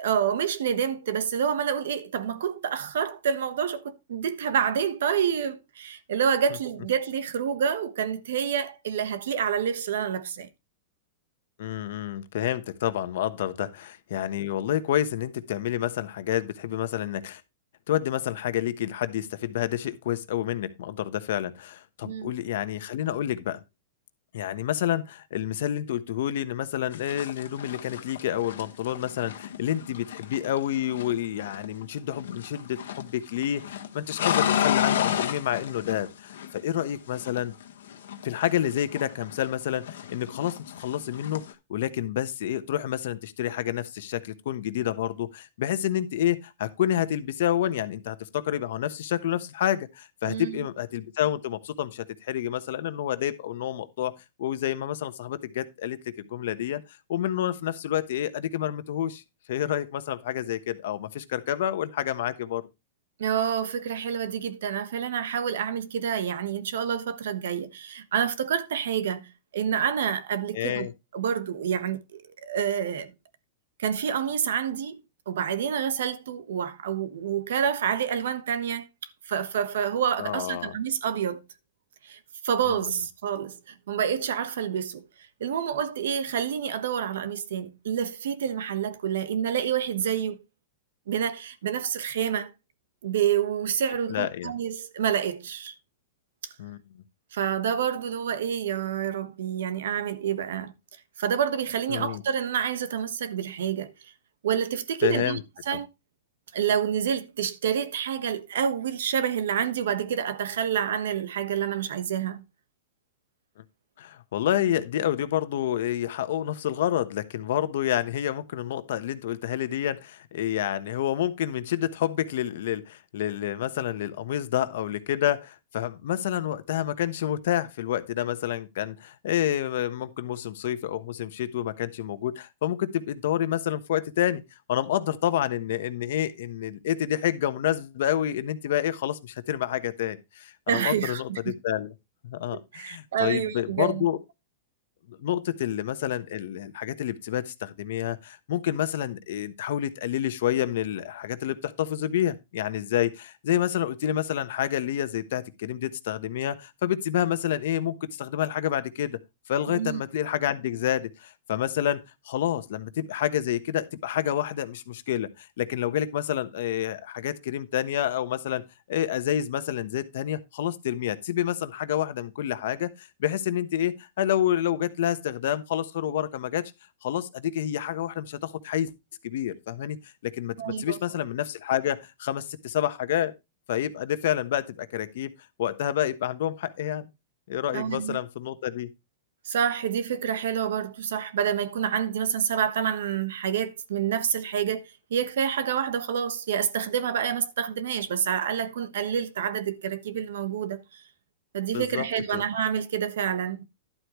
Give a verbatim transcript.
آه، مش ندمت، بس اللي هو عمّالة أقول إيه، طَب ما كنت أخّرت الموضوع ش كنت اديتها بعدين طيب، اللي هو جات لي جات لي خروجة وكانت هي اللي هتليق على اللبس اللي أنا لابساه. إمم، إمم، فهمتِك طبعًا، مقدّر ده. يعني والله كويس إن أنتِ بتعملي مثلًا حاجات بتحبي مثلًا إن تودّي مثلًا حاجة ليكِ لحد يستفيد بها، ده شيء كويس أوي منِّك، مقدّر ده فعلًا. طَب إمم. قولي يعني خلّيني أقول لِك بقى، يعني مثلًا المثال اللي أنتِ قُلتيه لي إن مثلًا آآ الهدوم اللي كانت ليكِ أو البنطلون مثلًا اللي أنتِ بتحبيه أوي ويعني من شِدّة حُب من شِدّة حُبِّك ليه ما أنتيش عايزة تتخلّي عنّه أو ترميه مع إنه داب، فإيه رأيِك مثلًا في الحاجة اللي زي كده كمثال مثلًا إنِّك خلاص أنتِ تتخلّصي منّه ولكن بس إيه، تروحي مثلًا تشتري حاجة نفس الشكل تكون جديدة برضه، بحيث إن أنتِ إيه، هتكوني هتلبسيها أهوًا، يعني أنتِ هتفتكري ما هو نفس الشكل ونفس الحاجة، فهتبقي م إمم. هتلبسيها وأنتِ مبسوطة مش هتتحرجي مثلًا إن هو دايب أو إن هو مقطوع، وزي ما مثلًا صاحبتِك جات قالت لِك الجملة ديّة، ومنه في نفس الوقت إيه، أديكِ ما رميتيهوش، فإيه رأيِك مثلًا في حاجة زي كده؟ أو ما فيش كركبة والحاجة معاكِ برضه؟ آه، فكرة حلوة دي جدًا، أنا فعلًا هاحاول أعمل كده يعني إن شاء الله الفترة الجاية. أنا افتكرت حاجة، إن أنا قبل كده إيه؟ برضه يعني آآ كان في قميص عندي وبعدين غسلته وح و وكَرَف عليه ألوان تانية، ف ف فهو أصلًا كان آه. قميص أبيض، إمم. فباظ خالص، وما بقيتش عارفة ألبسه. المهم قُلت إيه، خلّيني أدوّر على قميص تاني، لفّيت المحلات كلّها إن ألاقي واحد زيه بن بنفس الخامة ب وسعره يكون بتلاقي. كويس، ما لقيتش. إمم. فده برضه اللي هو إيه، يا ربي يعني أعمل إيه بقى؟ فده برضه بيخلّيني إمم. أكتر إن أنا عايزة أتمسّك بالحاجة. والّا تفتكر إن أنا فهمتِك آه. مثلًا لو نزلت اشتريت حاجة الأول شبه اللي عندي وبعد كده أتخلّى عن الحاجة اللي أنا مش عايزاها؟ إمم. والله هي دي أو دي برضه يحققوا نفس الغرض، لكن برضه يعني هي ممكن النقطة اللي أنتِ قُلتيها لي ديًّا يعني هو ممكن من شدة حُبِّك لل لل لل مثلًا للقميص ده أو لكده، فمثلًا وقتها ما كانش متاح في الوقت ده مثلًا كان آآ ممكن موسم صيفي أو موسم شتوي ما كانش موجود، فممكن تبقي تدوّري مثلًا في وقت تاني، وأنا مقدّر طبعًا إن إن إيه، إن لقيتِ دي حِجة مناسبة أوي إن أنتِ بقى إيه، خلاص مش هترمي حاجة تاني، أنا مقدّر أيوه، النقطة دي فعلًا. آه. أيوه طيب بجد. برضه نقطة ال مثلًا ال الحاجات اللي بتسيبيها تستخدميها، ممكن مثلًا آآ تحاولي تقللي شوية من الحاجات اللي بتحتفظي بيها، يعني إزاي؟ زي مثلًا قُلتِ لي مثلًا حاجة اللي هي زي بتاعة الكريم دي تستخدميها، فبتسيبيها مثلًا إيه، ممكن تستخدميها لحاجة بعد كده، فلغاية إمم. أمّا تلاقي الحاجة عندِك زادت، فمثلًا خلاص لمّا تبقى حاجة زي كده تبقى حاجة واحدة مش مشكلة، لكن لو جالِك مثلًا آآ حاجات كريم تانية أو مثلًا آآ أزايز مثلًا زيت تانية، خلاص ترميها، تسيبي مثلًا حاجة واحدة من كل حاجة، بحيث إن أنتِ إيه، ه لو لو جات لها استخدام خلاص خير وبركة، ما جاتش خلاص أديكِ هي حاجة واحدة مش هتاخد حيّز كبير فاهماني؟ لكن ما ت ما أيوه تسيبيش مثلًا من نفس الحاجة خمس، ست، سبع حاجات، فيبقى دي فعلًا بقى تبقى كراكيب، وقتها بقى يبقى عندهم حق يعني. إيه رأيِك أيوه. مثلًا في النقطة دي؟ صح، دي فكرة حلوة برضه صح، بدل ما يكون عندي مثلًا سبع، تمن حاجات من نفس الحاجة، هي كفاية حاجة واحدة وخلاص، يا أستخدمها بقى يا ما أستخدمهاش، بس على الأقل أكون قلّلت عدد الكراكيب اللي موجودة، فدي فكرة بالضبط حلوة، كده. أنا هاعمل كده فعلًا.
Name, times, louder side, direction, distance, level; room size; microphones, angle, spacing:
voice 1, 0.0-10.5 22.0-22.3 50.2-50.7 63.2-70.9 71.1-73.1 73.8-75.0 75.3-78.9 79.2-81.4 82.0-85.0 85.4-90.4 91.1-92.5 93.0-95.7 96.4-96.5 97.3-100.7 101.2-104.1 104.4-105.4 105.7-105.9 106.5-112.4 140.7-141.4 142.7-144.0 159.7-160.0 180.6-181.0 187.7-188.2 189.4-201.0 201.5-203.6, right 8 dB, 80° right, 1.2 m, -28 dB
voice 2, 11.6-17.4 17.9-23.6 24.3-37.5 38.2-41.4 41.7-54.1 54.4-56.8 57.1-59.2 59.5-62.6 70.5-70.9 80.2-80.8 94.1-94.5 96.6-96.8 101.9-102.2 105.0-105.4 105.7-105.8 114.0-134.4 134.7-141.9 142.2-144.2 145.1-159.2 159.5-168.6 168.9-176.7 177.0-178.9 179.2-180.0 180.2-183.3 183.7-185.3 185.6-187.1 187.5-188.9 201.7-202.0 202.3-202.4, left 11 dB, 65° left, 1.1 m, -28 dB
sound 1, 26.9-31.8 32.1-33.1 33.4-36.8 37.1-39.6 39.8-41.5, left 10 dB, 85° left, 1.5 m, -31 dB
11.5 x 8.1 x 3.1 m
supercardioid pair, 155°, 0 cm